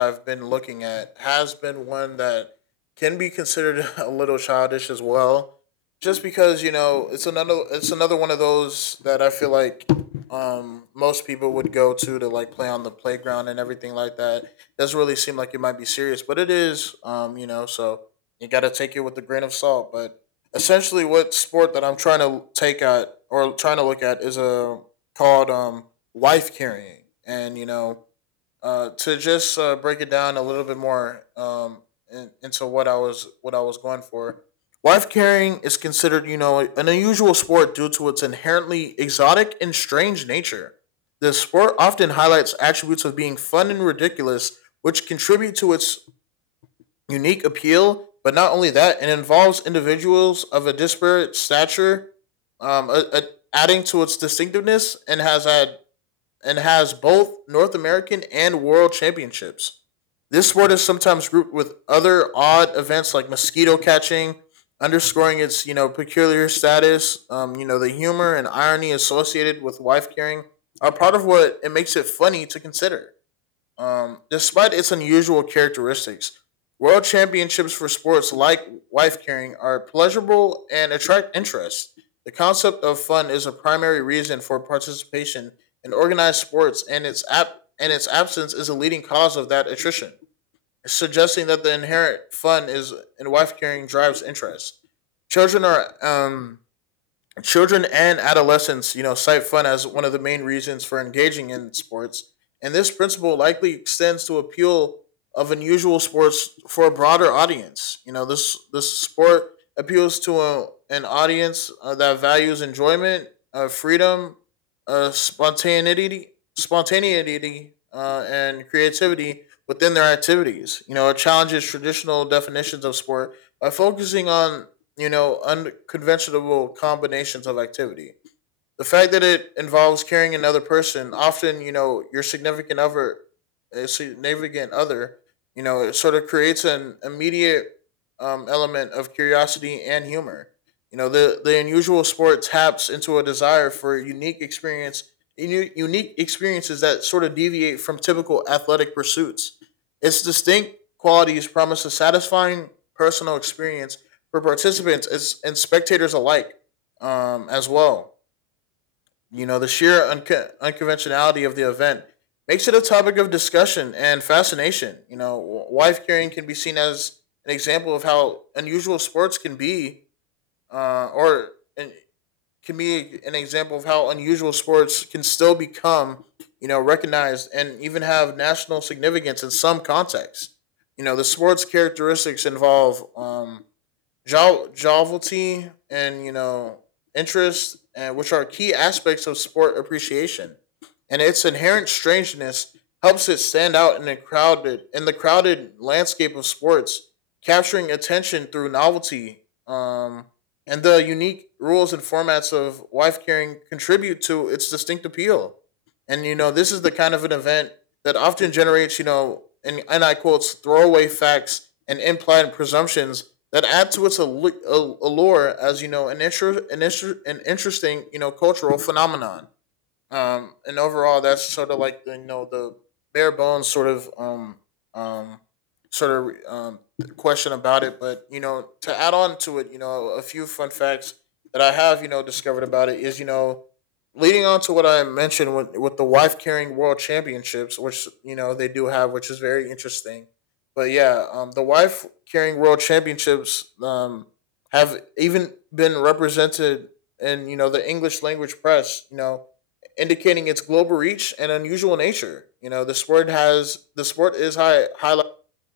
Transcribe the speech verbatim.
I've been looking at has been one that can be considered a little childish as well. Just because you know it's another it's another one of those that I feel like um, most people would go to to like play on the playground and everything like that. Doesn't really seem like it might be serious, but it is. Um, you know, so you got to take it with a grain of salt. But essentially, what sport that I'm trying to take at or trying to look at is a called um, wife carrying, and you know uh, to just uh, break it down a little bit more um, in, into what I was what I was going for. Wife carrying is considered, you know, an unusual sport due to its inherently exotic and strange nature. The sport often highlights attributes of being fun and ridiculous, which contribute to its unique appeal. But not only that, it involves individuals of a disparate stature, um, a, a- adding to its distinctiveness, and has had and has both North American and World Championships. This sport is sometimes grouped with other odd events like mosquito catching, underscoring its you know peculiar status. Um, you know the humor and irony associated with wife carrying are part of what it makes it funny to consider. Um, despite its unusual characteristics, world championships for sports like wife carrying are pleasurable and attract interest. The concept of fun is a primary reason for participation in organized sports, and its ap- and its absence is a leading cause of that attrition, suggesting that the inherent fun is in wife carrying drives interest. Children are um, children and adolescents, you know, cite fun as one of the main reasons for engaging in sports, and this principle likely extends to appeal of unusual sports for a broader audience. You know, this this sport appeals to a, an audience uh, that values enjoyment, uh, freedom, uh, spontaneity, spontaneity, uh, and creativity within their activities. You know, it challenges traditional definitions of sport by focusing on you know unconventional combinations of activity. The fact that it involves carrying another person, often you know your significant other, a significant other, you know, it sort of creates an immediate um, element of curiosity and humor. You know, the the unusual sport taps into a desire for unique experience, unu- unique experiences that sort of deviate from typical athletic pursuits. Its distinct qualities promise a satisfying personal experience for participants as, and spectators alike, um, as well. You know, the sheer unco- unconventionality of the event makes it a topic of discussion and fascination. You know, wife carrying can be seen as an example of how unusual sports can be, uh, or an, can be an example of how unusual sports can still become, you know, recognized and even have national significance in some contexts. You know, the sports characteristics involve um, jo- jovialty and you know interest, and which are key aspects of sport appreciation. And its inherent strangeness helps it stand out in a crowded in the crowded landscape of sports, capturing attention through novelty. Um, and the unique rules and formats of wife carrying contribute to its distinct appeal. And you know, this is the kind of an event that often generates, you know, and, and I quotes, throwaway facts and implied presumptions that add to its allu- al- allure as, you know, an, inter- an, inter- an interesting, you know, cultural phenomenon. Um, and overall, that's sort of like the, you know, the bare bones sort of, um, um, sort of, um, question about it. But, you know, to add on to it, you know, a few fun facts that I have, you know, discovered about it is, you know, leading on to what I mentioned with, with the wife carrying world championships, which you know they do have, which is very interesting. But yeah, um, the wife carrying world championships um, have even been represented in you know the English language press, you know, indicating its global reach and unusual nature. You know, the sport has the sport is high highlight.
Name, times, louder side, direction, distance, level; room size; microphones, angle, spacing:
voice 1, 0.0-2.4 3.0-5.4 6.0-14.4 14.8-18.0 18.4-20.1 20.5-24.8 25.2-25.8 26.1-27.0 27.3-27.9 28.6-31.8 32.1-34.3 34.8-40.7 41.2-44.5 44.8-46.0 47.1-48.0 48.2-52.0 52.6-53.2 53.5-55.7 56.4-59.7 60.3-64.3 64.8-70.4 70.8-73.1 73.8-76.3 76.8-81.9 82.4-85.5 85.8-87.5 87.8-90.1 90.8-92.2 92.4-94.7 95.3-96.5 97.4-102.2 102.6-104.9 105.3-109.4 109.8-113.3 113.5-114.3 114.9-116.2 116.6-117.7 117.9-119.3 119.8-123.3 123.6-124.6 125.0-128.1 128.8-133.1 133.7-135.1 135.6-137.6 138.2-140.4 140.9-145.0 145.4-149.5 150.0-150.7 151.0-152.7 153.0-153.9 154.3-156.4 157.0-158.0 159.3-162.0 162.5-167.1 167.5-169.9 170.7-171.5 171.8-171.9 172.7-176.2 176.6-180.5 181.0-183.6 184.3-186.8 187.1-190.5 191.1-192.6 193.0-197.0 197.4-199.3 199.7-200.2 200.7-201.3 201.6-205.5 206.1-207.7 208.0-209.4 209.6-211.6 211.9-213.2 213.5-219.5 220.1-222.7 223.1-224.5 224.9-225.4 225.9-231.1 231.5-233.6 234.2-240.2 240.8-244.2 244.7-246.9 247.2-249.4 250.0-255.2, left 15 dB, 75° left, 0.6 m, -20 dB
13.5 x 8.9 x 2.8 m
hypercardioid pair, 95°, 13 cm